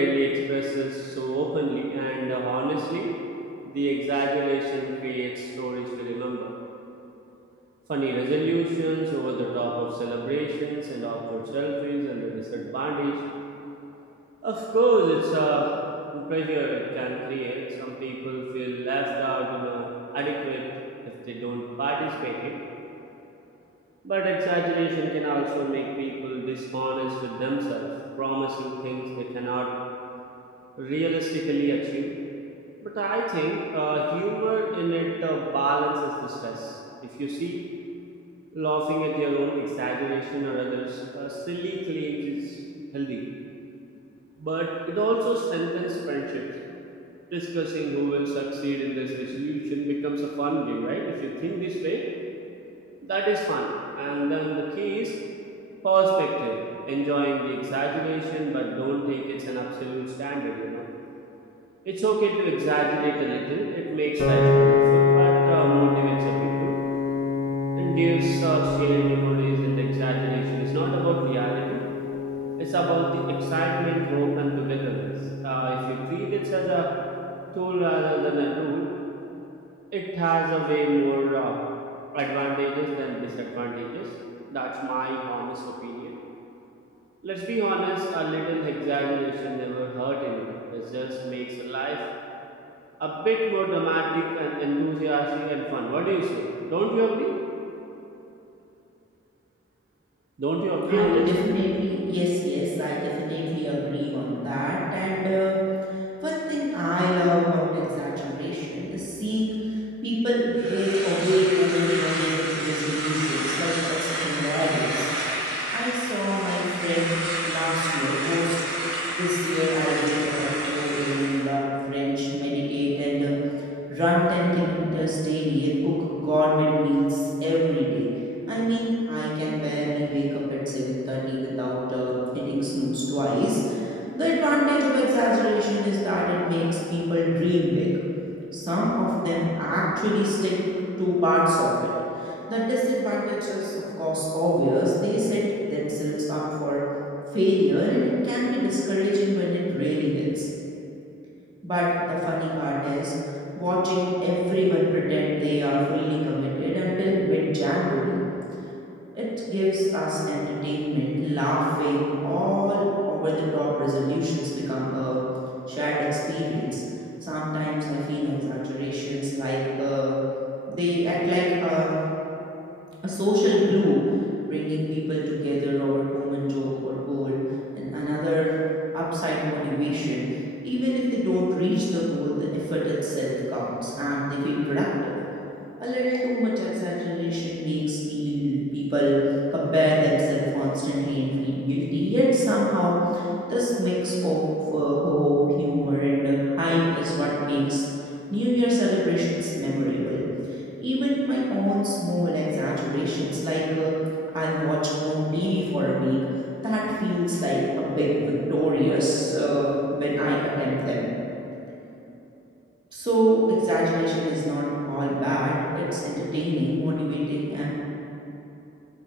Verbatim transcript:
really expresses so openly and uh, honestly, the exaggeration creates stories to remember. Funny resolutions over the top of celebrations and awkward selfies and the disadvantage. Of course, it's a pressure it can create. Some people feel left out, you know, adequate if they don't participate. But exaggeration can also make people dishonest with themselves, promising things they cannot realistically achieve. But I think uh, humor in it uh, balances the stress. If you see laughing at your own exaggeration or others' uh, silly claims is healthy, but it also strengthens friendships. Discussing who will succeed in this resolution becomes a fun game, right? If you think this way, that is fun. And then the key is perspective, enjoying the exaggeration, but don't take it as an absolute standard, you know. It's okay to exaggerate a little, it makes life beautiful, but uh, motivates the people and gives uh, shared memories. And exaggeration is not about reality, it's about the excitement, hope, and togetherness. Uh, if you treat it as a tool rather than a tool, it has a way more uh, advantages than disadvantages. That's my honest opinion. Let's be honest, a little exaggeration never hurt anyone. It just makes life a bit more dramatic and enthusiastic and fun. What do you say? Don't you agree? Don't you agree on I this? definitely, yes, yes, I definitely agree on that. And uh, one thing I love about exaggeration is seeing people behave away over running resolutions like it's hilarious. I saw my friend last year post this year I will in the French meditate and uh, run ten kilometers daily and cook gourmet meals every day. I mean, I can barely wake up at seven thirty without uh, hitting snooze twice. The advantage of exaggeration is that it makes people dream big. Some of them actually stick to parts of it. The disadvantages, of course, obvious. They set themselves up for failure and it can be discouraging when it really hits. But the funny part is watching everyone pretend they are fully committed until mid January. It gives us entertainment, laughing, all over the top resolutions become a shared experience. Sometimes I feel exaggerations like uh, they act like a, a social glue, bringing people together over common joke or goal, and another upside motivation. Even if they don't reach the goal, the effort itself counts and they feel productive. A little too much exaggeration makes feel people compare themselves constantly and feel guilty. Yet somehow this mix of uh, hope, humor, and uh, hype is what makes New Year celebrations memorable. Even my own small exaggerations, like uh, I'll watch home T V for a week, that feels like a bit victorious uh, when I attempt them. So, exaggeration is not all bad, it's entertaining, motivating, and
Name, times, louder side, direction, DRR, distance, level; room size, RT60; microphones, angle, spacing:
voice 1, 0.0-3.1 3.7-6.5 7.9-13.2 14.4-15.7 16.1-20.6 21.3-22.5 24.0-27.9 28.2-29.7 30.8-32.1 32.8-37.6 38.5-42.6 42.9-43.2 44.4-46.4 47.3-52.0 53.0-55.1 55.8-56.6 56.9-60.8 61.9-66.7 67.7-71.9 72.6-76.9 77.5-78.9 79.9-81.6 82.1-84.1 84.5-86.2 87.2-92.0 93.0-97.4 100.4-101.3, right 2 dB, 50° right, 0 dB, 0.3 m, -27 dB
Piano, 64.2-76.4, left 3 dB, 75° left, 0.8 m, -25 dB
voice 2, 100.9-105.6 106.2-115.1 115.7-117.1 117.4-118.5 119.1-125.9 126.2-128.1 128.5-137.9 138.5-140.5 141.0-146.8 147.3-150.5 151.6-153.1 153.5-158.2 159.1-165.2 165.7-166.8 167.2-170.2 170.7-172.0 173.0-174.0 174.4-177.4 177.7-178.6 178.9-180.2 180.6-185.1 185.8-189.2 189.5-194.4 194.7-197.9 198.3-200.2 200.5-203.9 204.3-206.2 206.6-211.0 212.9-217.7, equal, 25° right, -6 dB, 1.2 m, -25 dB
sound 1, 110.5-121.5, right 1 dB, 70° right, 1.5 m, -30 dB
8.2 x 5.3 x 2.2 m, 3.0 s
head